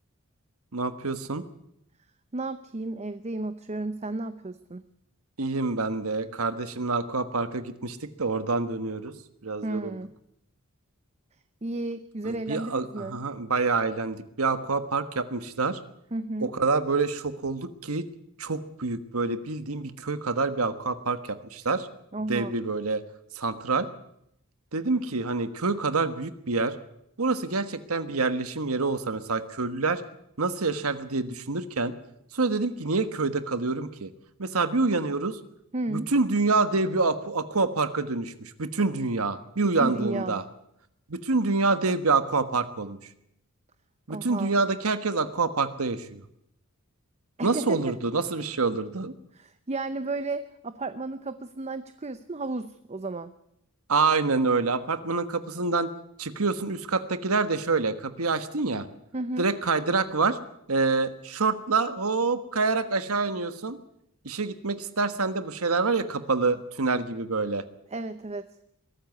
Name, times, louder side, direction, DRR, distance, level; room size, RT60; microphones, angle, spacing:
voice 1, 0.7-1.4 5.4-9.2 9.4-10.0 12.2-15.8 16.4-18.1 18.4-21.9 22.3-23.0 23.3-23.9 24.7-26.7 27.2-30.0 30.4-32.0 32.3-34.1 34.4-35.4 35.9-40.4 41.1-43.0 44.1-46.2 47.4-49.1 53.9-55.9 56.2-58.9 59.4-60.4 60.7-63.8 64.2-67.6, right 3 dB, 85° right, 11 dB, 1.4 m, -27 dB
voice 2, 2.3-4.8 9.6-10.1 11.6-13.2 16.1-16.5 22.1-22.5 35.7-36.1 39.6-40.4 44.1-44.5 47.4-47.9 49.3-53.3 59.1-59.5 67.9-68.5, right 2 dB, 30° right, 11 dB, 0.7 m, -33 dB
22.0 x 13.0 x 9.6 m, 0.78 s
head